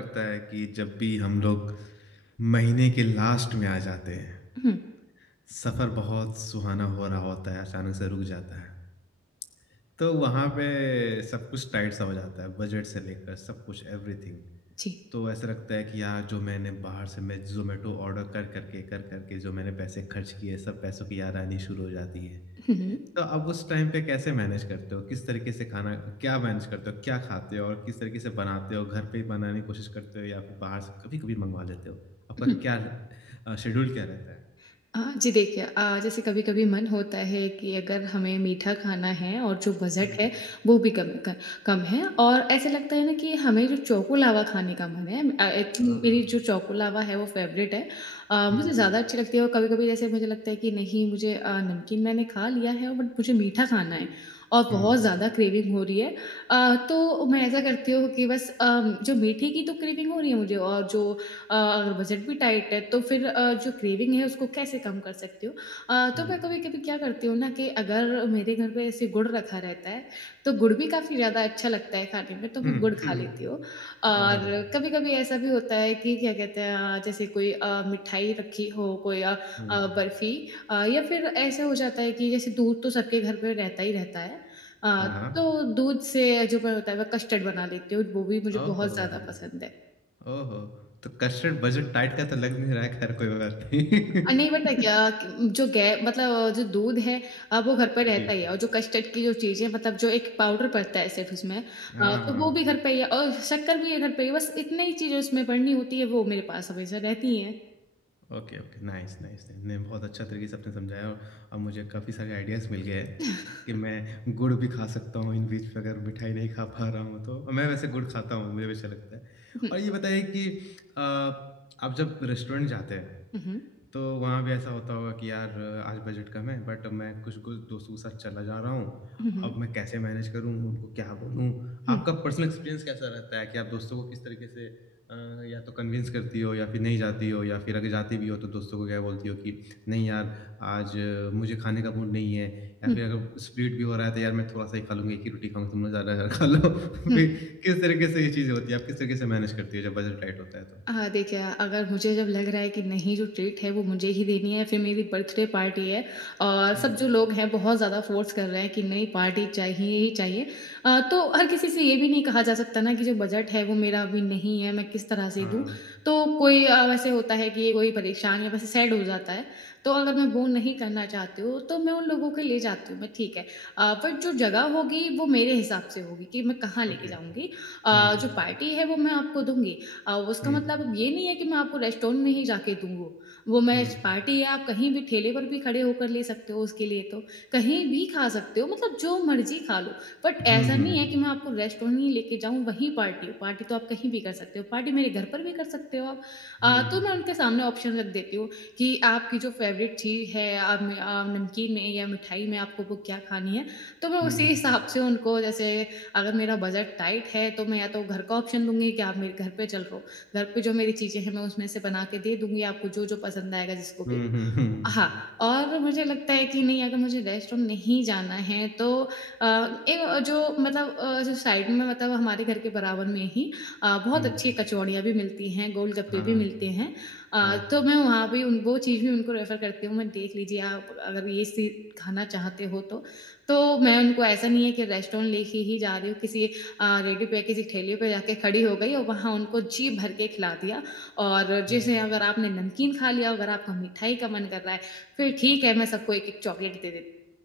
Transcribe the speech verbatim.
लगता है कि जब भी हम लोग महीने के लास्ट में आ जाते हैं, हुँ, सफ़र बहुत सुहाना हो रहा होता है, अचानक से रुक जाता है। तो वहाँ पे सब कुछ टाइट सा हो जाता है, बजट से लेकर सब कुछ एवरीथिंग। जी। तो ऐसा लगता है कि यार जो मैंने बाहर से मैं ज़ोमैटो ऑर्डर कर करके कर करके जो मैंने पैसे खर्च किए, सब पैसों की याद आनी शुरू हो जाती है। हुँ, हुँ। तो अब उस टाइम पे कैसे मैनेज करते हो? किस तरीके से खाना क्या मैनेज करते हो? क्या खाते हो और किस तरीके से बनाते हो? घर पे ही बनाने की कोशिश करते हो या फिर बाहर से कभी-कभी मँगवा लेते हो? आपका क्या अ, शेड्यूल क्या रहता है? अ, जी देखिए अ, जैसे कभी-कभी मन होता है कि अगर हमें मीठा खाना है और जो बजट है हुँ, वो भी कम क कम है और ऐसा लगता है ना कि हमें जो चोको लावा खाने का मन है अ, एक्चुअली मेरी हाँ। जो चोको लावा है वो फ़ेवरेट है। अ, हुँ, मुझे ज़्यादा अच्छी लगती है और कभी-कभी जैसे मुझे लगता है कि नहीं मुझे अ, नमकीन मैंने खा लिया है बट मुझे मीठा खाना है और बहुत हुँ, ज़्यादा क्रेविंग हो रही है। अ, तो मैं ऐसा करती हूँ कि बस अम, जो मीठे की तो क्रेविंग हो रही है मुझे और जो अ, अगर बजट भी टाइट है तो फिर अ, जो क्रेविंग है उसको कैसे कम कर सकती हूँ। अ, तो मैं हुँ, कभी-कभी क्या करती हूँ ना कि अगर मेरे घर पे ऐसे गुड़ रखा रहता है, तो गुड़ भी काफ़ी ज़्यादा अच्छा लगता है खाने में, तो मैं हुँ, गुड़ खा हुँ। लेती हूँ। और हाँ। कभी-कभी ऐसा भी होता है कि क्या कहते हैं अ, जैसे कोई अ, मिठाई रखी हो, कोई अ अ, हुँ, बर्फ़ी अ, या फिर ऐसे हो जाता है कि जैसे दूध तो सबके घर पे रहता ही रहता है। अ, हाँ, हाँ। तो दूध से जो मैं होता है, मैं कस्टर्ड बना लेती हूँ, वो भी मुझे बहुत ओहो! ज़्यादा पसंद है। ओहो! तो कस्टर्ड बजट टाइट का तो लग नहीं रहा है, खैर कोई बात अ, नहीं पता नहीं। क्या कि जो गै मतलब जो दूध है अ, वो घर पे रहता जी। ही है और जो कस्टर्ड की जो चीज़ें मतलब जो एक पाउडर पड़ता है सिर्फ़ उसमें अ, हाँ, तो वो भी हाँ। घर पे ही है और शक्कर भी है घर पे ही, बस इतनी ही चीज़ें उसमें पड़नी होती है, वो मेरे पास हमेशा रहती हैं। Okay, okay. Nice, nice, nice. नहीं, बहुत अच्छा तरीके से आपने समझाया और अब मुझे काफ़ी सारे आइडियाज़ मिल गए हैं कि मैं गुड़ भी खा सकता हूँ इन बीच पे अगर मिठाई नहीं खा पा रहा हूँ तो। मैं वैसे गुड़ खाता हूँ, मुझे भी अच्छा लगता है। हुँ, और ये बताइए कि अ, आप जब रेस्टोरेंट जाते हैं हुँ, हुँ, तो वहाँ भी ऐसा होता होगा कि यार आज बजट कम है बट मैं कुछ कुछ दोस्तों के साथ चला जा रहा हूँ। हुँ, हुँ, अब मैं कैसे मैनेज करूँ, उनको क्या बोलूँ? हुँ। आपका पर्सनल एक्सपीरियंस कैसा रहता है कि आप दोस्तों को किस तरीके से अ, या तो कन्विंस करती हो या फिर नहीं जाती हो या फिर अगर जाती भी हो तो दोस्तों को क्या बोलती हो कि नहीं यार आज अ, मुझे खाने का मूड नहीं है या हुँ, फिर अगर स्प्लिट भी हो रहा है तो यार मैं थोड़ा-सा ही खा लूँगी, एक ही रोटी खाऊँगी, तुम लोग ज़्यादा खा लो। हुँ। फिर किस तरीके से ये चीज़ें होती है? आप किस तरीके से मैनेज करती हो जब बजट टाइट होता है तो? हाँ, देखिए अगर मुझे जब लग रहा है कि नहीं जो ट्रीट है वो मुझे ही देनी है, फिर मेरी बर्थडे पार्टी है और सब जो हुँ, लोग हैं बहुत ज़्यादा फ़ोर्स कर रहे हैं कि नहीं पार्टी चाहिए ही चाहिए। अ, तो हर किसी से ये भी नहीं कहा जा सकता ना कि जो बजट है वो मेरा अभी नहीं है, मैं किस तरह से दूँ? हाँ। तो कोई अ, वैसे होता है कि कोई परेशान या वैसे सैड हो जाता है, तो अगर मैं वो नहीं करना चाहती हूँ तो मैं उन लोगों को ले जाती हूँ मैं ठीक है। अ, बट जो जगह होगी वो मेरे हिसाब से होगी कि मैं कहाँ लेके ओके। जाऊँगी। अ, जो हुँ, पार्टी है वो मैं आपको दूँगी। अ, उसका हुँ, मतलब अब ये नहीं है कि मैं आपको रेस्टोरेंट में ही जाके दूँ वो। वो मैं हुँ, पार्टी है आप कहीं भी ठेले पर भी खड़े होकर ले सकते हो उसके लिए तो। कहीं भी खा सकते हो मतलब जो मर्ज़ी खा लो। बट हुँ, ऐसा नहीं है कि हुँ। मैं आपको रेस्टोरेंट ही लेके जाऊँ वहीं पार्टी हो। पार्टी तो आप कहीं भी कर सकते हो। पार्टी मेरे घर पर भी कर सकते हो आप। अ, तो मैं हुँ, उनके सामने ऑप्शन रख देती हूँ कि आपकी जो फ़ेवरेट चीज़ है आप में अ, नमकीन में या मिठाई में आपको वो क्या खानी है। तो मैं उसी हुँ, हिसाब से उनको जैसे अगर मेरा बजट टाइट है तो मैं या तो घर का ऑप्शन दूँगी कि आप मेरे घर पे चल लो। घर पे जो मेरी चीज़ें हैं मैं उसमें से बना के दे दूँगी आपको जो-जो पसंद आएगा जिसको भी। हुँ, हुँ, हुँ। हाँ, और मुझे लगता है कि नहीं अगर मुझे रेस्टोरेंट नहीं जाना है तो अ, ए जो मतलब अ, जो साइड में मतलब हमारे घर के बराबर में ही अ, बहुत अच्छी हुँ, कचौड़ियाँ भी मिलती हैं, गोलगप्पे भी हाँ, मिलते हैं। अ, हाँ। तो मैं वहाँ भी उन वो चीज़ भी उनको रेफ़र करती हूँ, मैं देख लीजिए आप अगर ये सी खाना चाहते हो तो। तो मैं उनको ऐसा नहीं है कि रेस्टोरेंट लेके ही जा रही हूँ किसी अ, रेडी पे किसी ठेले पे जाके खड़ी हो गई और वहाँ उनको जी भर के खिला दिया। और जैसे हुँ, अगर आपने नमकीन खा लिया, अगर आपका मिठाई का मन कर रहा है, फिर ठीक है मैं सबको एक-एक चॉकलेट दे देती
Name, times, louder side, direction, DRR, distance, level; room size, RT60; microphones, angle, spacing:
voice 1, 0.0-1.9 2.4-4.4 5.5-8.7 10.0-14.4 15.1-22.4 23.2-32.0 32.6-32.9 33.2-34.4 40.0-40.2 45.8-46.0 48.5-48.7 53.9-54.0 54.7-54.9 66.1-66.3 72.6-73.3 74.2-74.5 79.6-79.8 85.0-85.3 88.5-89.2 90.2-90.7 91.2-94.2 98.2-98.3 101.9-102.5 108.3-113.1 113.7-119.2 119.4-121.4 121.8-123.1 123.9-128.9 129.4-131.6 131.9-134.7 135.1-142.5 142.8-147.3 147.6-150.6 156.7-156.9 165.4-165.8 176.9-177.1 177.9-178.2 180.4-180.6 183.7-183.9 190.5-191.0 196.6-197.0 204.2-204.5 214.0-214.9 224.1-224.3 226.1-226.4 227.4-227.6 241.7-241.8, left 2 dB, 55° left, 10 dB, 1.6 m, -30 dB
voice 2, 22.6-23.0 32.5-32.6 34.9-65.1 65.4-89.7 94.3-107.5 113.2-113.7 119.6-119.7 123.3-123.6 129.2-129.6 131.9-132.0 142.9-143.0 147.1-147.2 150.9-214.5 214.8-247.1, left 1 dB, 20° left, 9 dB, 1.4 m, -26 dB
28.5 x 15.0 x 6.2 m, 0.90 s
head